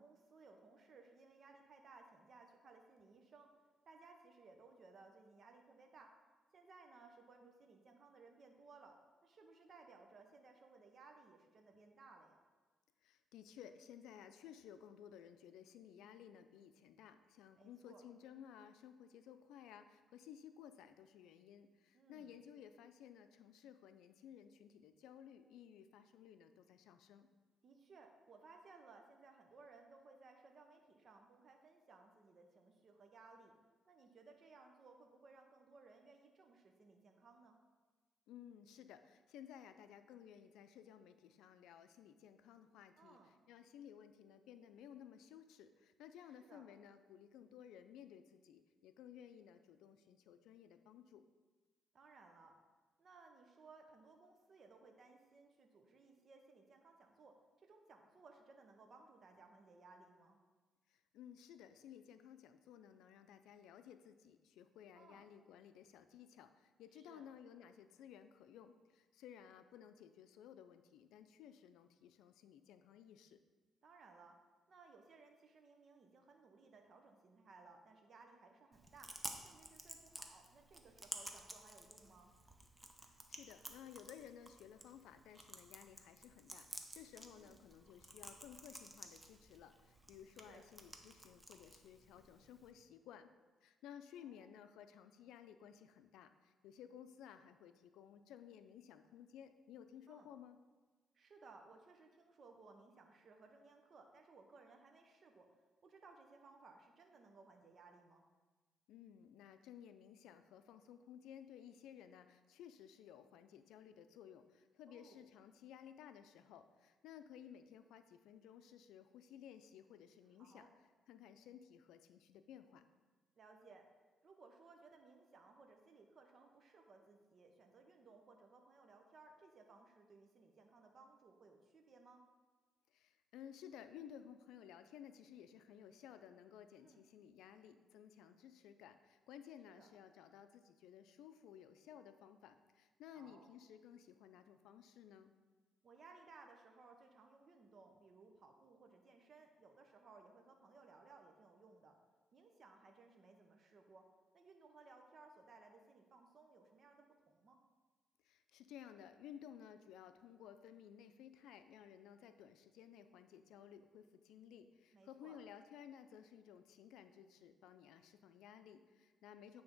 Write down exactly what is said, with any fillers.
公司有同事是因为压力太大请假去看了心理医生，大家其实也都觉得最近压力特别大。现在呢是关注心理健康的人变多了，那是不是代表着现代社会的压力也是真的变大了呀？的确，现在啊，确实有更多的人觉得心理压力呢比以前大，像工作竞争啊、生活节奏快啊和信息过载都是原因。嗯、那研究也发现呢，城市和年轻人群体的焦虑、抑郁发生率呢都在上升。的确，我发现了，现在很多人都会在社交媒体上公开分享自己的情绪和压力。那你觉得这样做会不会让更多人愿意正视心理健康呢？嗯，是的，现在呀、啊，大家更愿意在社交媒体上聊心理健康的话题，哦、让心理问题呢变得没有那么羞耻。那这样的氛围呢，鼓励更多人面对自己，也更愿意呢主动寻求专业的帮助。当然了，那你说很多公司也都会担心去组织一些心理健康讲座，这种讲座是真的能够帮助大家缓解压力吗？嗯，是的，心理健康讲座呢，能让大家了解自己，学会啊压力管理的小技巧，也知道呢有哪些资源可用。虽然啊不能解决所有的问题，但确实能提升心理健康意识。当然了，那有些人其实明明已经很努力的调整心态了，但是压力还是很大，甚至是睡不好。那这个时候讲座还有用吗？是的，那有的人呢学了方法，但是呢压力还是很大，这时候呢可能就需要更个性化的支持了。比如说啊，心理咨询或者是调整生活习惯。那睡眠呢和长期压力关系很大，有些公司啊还会提供正念冥想空间，你有听说过吗？嗯、是的，我确实听说过冥想室和正念课，但是我个人还没试过，不知道这些方法是真的能够缓解压力吗？嗯，那正念冥想和放松空间对一些人呢，确实是有缓解焦虑的作用，特别是长期压力大的时候。那可以每天花几分钟试试呼吸练习或者是冥想，看看身体和情绪的变化。了解。如果说觉得冥想或者心理课程不适合自己，选择运动或者和朋友聊天，这些方式对于心理健康的帮助会有区别吗？嗯，是的，运动和朋友聊天呢，其实也是很有效的，能够减轻心理压力，增强支持感。关键呢是要找到自己觉得舒服、有效的方法。那你平时更喜欢哪种方式呢？我压力大的时候最常用运动，比如跑步或者健身，有的时候也会和朋友聊聊，也挺有用的。冥想还真是没怎么试过。那运动和聊天所带来的心理放松有什么样的不同吗？是这样的，运动呢主要通过分泌内啡肽，让人呢在短时间内缓解焦虑、恢复精力。和朋友聊天呢，则是一种情感支持，帮你啊释放压力。那每种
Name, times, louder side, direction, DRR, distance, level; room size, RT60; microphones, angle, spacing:
voice 1, 0.0-3.5 3.8-6.1 6.5-9.0 9.2-12.4 17.6-18.0 21.9-22.4 27.6-33.5 33.9-37.6 43.0-43.3 46.2-46.7 51.9-52.5 53.0-60.4 64.9-65.2 66.9-67.3 73.8-74.4 74.7-82.3 87.3-87.6 90.3-90.6 94.2-94.5 100.1-100.3 101.1-105.5 105.8-108.2 114.9-115.2 120.4-120.7 123.4-123.9 124.2-132.2 136.8-137.0 139.7-139.9 143.1-143.5 145.8-152.0 152.3-154.0 154.3-157.6 164.9-165.4 169.5-169.6, right 4 dB, 50° right, 3 dB, 0.8 m, -62 dB
voice 2, 13.0-27.3 38.3-51.3 60.9-73.4 83.0-93.3 93.6-100.6 108.9-120.7 121.1-122.9 132.9-145.3 158.2-169.6, left 9 dB, 90° left, 10 dB, 0.4 m, -57 dB
Chewing mastication, 78.7-92.7, right 1 dB, 10° right, 0.8 m, -54 dB
9.1 x 3.4 x 5.2 m, 1.3 s
cardioid pair, 90°, 0 cm